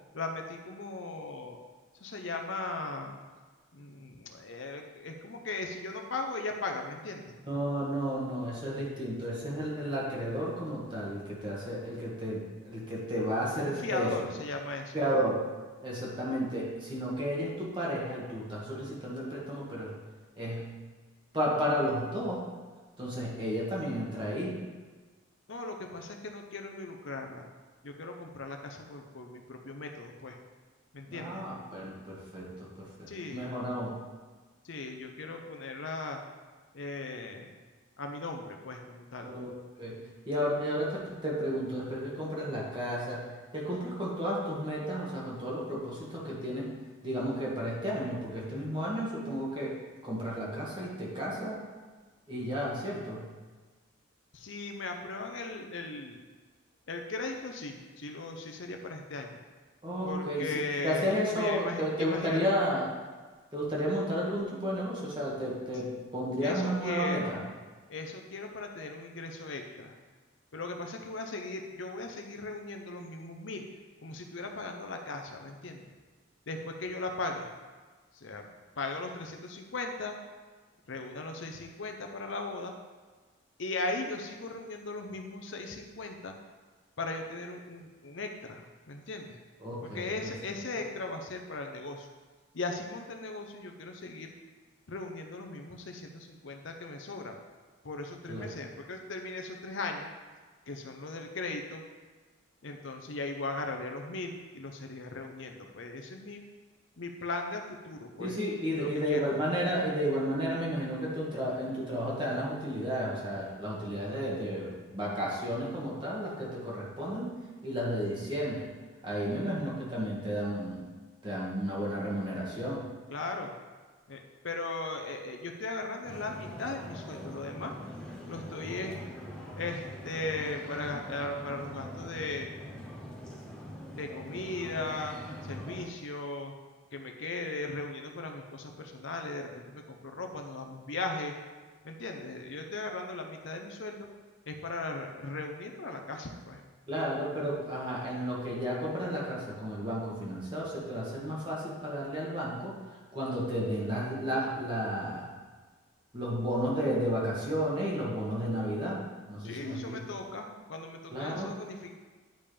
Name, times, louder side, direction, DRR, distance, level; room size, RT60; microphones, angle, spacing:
voice 1, 0.1-1.6 1.9-3.1 3.7-7.3 13.6-14.9 25.5-27.5 27.8-30.4 30.9-31.4 33.1-33.5 34.6-36.2 36.7-37.5 38.0-39.3 54.3-56.2 56.9-59.4 60.0-62.4 66.4-67.4 67.9-69.9 70.5-73.7 74.0-75.9 76.5-77.5 78.1-78.5 78.8-80.2 80.9-82.7 83.6-86.3 87.0-89.4 89.8-92.1 92.5-94.3 94.9-97.4 97.8-100.1 100.7-101.8 102.6-106.4 107.0-108.4 108.8-109.3 123.1-123.6 124.1-127.7 128.3-129.0 129.5-132.5 134.0-135.2 135.4-136.5 136.9-141.3 141.8-144.1 144.5-146.6 159.4-161.9, left 3 dB, 70° left, 4 dB, 0.7 m, -38 dB
voice 2, 7.5-14.1 14.9-15.3 15.8-19.9 20.4-20.7 21.3-22.4 23.0-24.5 31.1-33.9 39.2-39.5 39.8-39.9 40.2-46.7 47.0-49.8 50.0-51.6 52.3-53.2 59.8-62.9 63.5-67.4 89.6-90.3 98.3-98.5 108.2-117.4 117.6-118.7 119.0-120.8 121.2-122.9 146.9-155.3 156.1-160.0 161.1-161.5, equal, 25° right, -5 dB, 1.8 m, -32 dB
sound 1, 126.0-135.9, left 1 dB, 5° left, 1.1 m, -43 dB
10.5 x 5.5 x 3.4 m, 1.4 s
head